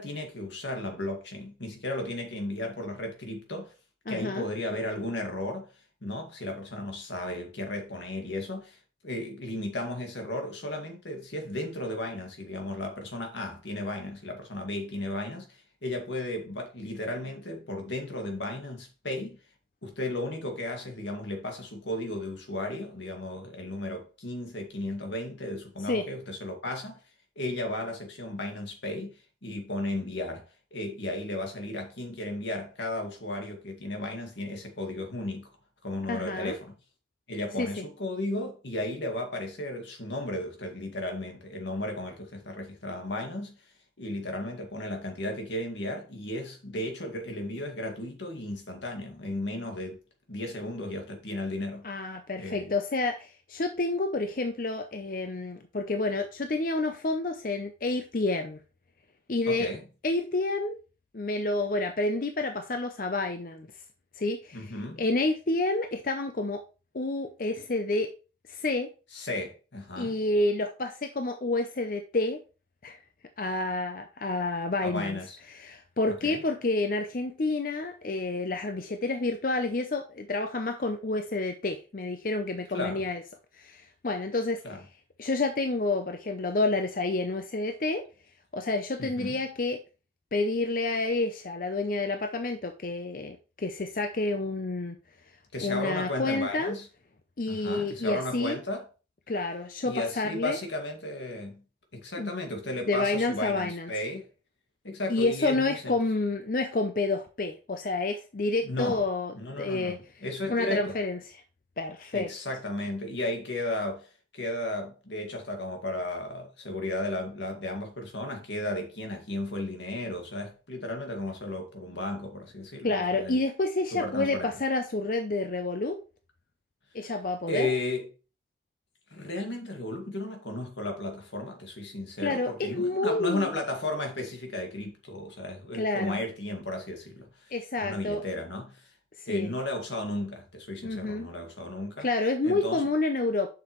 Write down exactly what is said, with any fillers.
tiene que usar la blockchain, ni siquiera lo tiene que enviar por la red cripto, que ahí Ajá. podría haber algún error, ¿no? Si la persona no sabe qué red poner y eso, eh, limitamos ese error solamente si es dentro de Binance. Si, digamos, la persona A tiene Binance y la persona B tiene Binance, ella puede ba- literalmente por dentro de Binance Pay, usted lo único que hace es, digamos, le pasa su código de usuario, digamos, el número quince quinientos veinte, supongamos que Sí. usted se lo pasa, ella va a la sección Binance Pay y pone enviar. eh, y ahí le va a salir a quién quiere enviar. Cada usuario que tiene Binance tiene ese código, es único, como un número de Ajá. teléfono. Ella Sí, pone su sí. código y ahí le va a aparecer su nombre de usted, literalmente, el nombre con el que usted está registrado en Binance. Y literalmente pone la cantidad que quiere enviar y es, de hecho, el, el envío es gratuito e instantáneo. En menos de diez segundos ya usted tiene el dinero. Ah, perfecto. O Eh, sea, yo tengo, por ejemplo, em, porque bueno, yo tenía unos fondos en A T M y ok. de A T M me lo, bueno, aprendí para pasarlos a Binance, ¿sí? Ujú. En A T M estaban como U S D C C. Ajá. y los pasé como U S D T a, a A Binance. Binance. ¿Por Ok. qué? Porque en Argentina eh, las billeteras virtuales y eso eh, trabajan más con U S D T. Me dijeron que me convenía Claro, eso. Bueno, entonces claro. yo ya tengo, por ejemplo, dólares ahí en U S D T. O sea, yo Ujú. tendría que pedirle a ella, a la dueña del apartamento, que, que se saque un, Que se abra una una cuenta en cuenta Binance. Ajá, que y, se y abra una así, cuenta claro, yo y así pasarle básicamente, exactamente, usted le de pasa su Binance a Binance Binance. Pay. Exacto, Y y eso es no muy es sencillo. con, no es con P dos P, o sea, es No, directo no, no, no, eh, no. Eso es una directo. transferencia. Perfecto. Exactamente. Y ahí queda, queda, de hecho, hasta como para seguridad de, la- la- de ambas personas, queda de quién a quién fue el dinero. O sea, es literalmente como hacerlo por un banco, por así decirlo. Claro, y Entonces, después ella súper puede transparente. pasar a su red de Revolut. ¿Ella va a poder? Eh, Realmente Revolut, yo no la conozco la plataforma, te soy sincero, Claro, porque es no es una, no es una muy... plataforma específica de cripto, o sea, es, es como Claro, A R T M, por así decirlo. Es una exacto, billetera, ¿no? Eh, no sí. la he usado nunca, te soy sincero, Ujú. no la he usado nunca. Claro, es muy Entonces, común en Europa.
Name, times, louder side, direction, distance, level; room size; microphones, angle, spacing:
voice 1, 0.0-3.7 4.1-5.7 6.0-19.4 19.8-27.0 27.4-29.2 29.4-30.4 30.7-35.5 35.8-36.7 37.3-43.6 44.0-50.0 50.3-51.9 52.3-52.7 59.5-59.8 64.5-65.0 69.1-70.2 74.8-75.4 76.1-76.4 82.7-83.1 84.6-84.8 89.0-89.4 95.5-96.9 97.5-98.9 99.8-101.6 101.9-104.3 104.8-106.0 108.6-109.0 109.4-111.0 112.1-123.4 123.9-124.5 127.5-128.0 129.1-138.9 139.3-142.1 142.4-142.9, left 1 dB, 85° left, 2.0 m, -34 dB
voice 2, 4.1-4.5 25.9-26.1 36.1-36.6 37.6-37.7 51.8-58.6 59.3-59.7 60.0-60.8 61.1-63.7 64.2-64.7 65.0-66.6 66.9-68.1 68.5-68.9 70.0-72.4 72.8-73.0 73.4-75.2 75.5-83.2 83.6-84.6 85.2-88.1 88.5-89.8 90.3-95.0 95.6-96.7 97.4-98.6 99.3-100.6 102.2-102.3 102.9-103.9 105.1-110.0 110.5-111.2 111.8-112.3 122.8-126.0 126.9-127.7 132.2-133.5 135.7-136.2 137.5-138.2 139.2-139.5 140.8-141.3 142.0-143.5, left 2 dB, 50° left, 0.6 m, -29 dB
7.5 x 6.0 x 3.1 m
head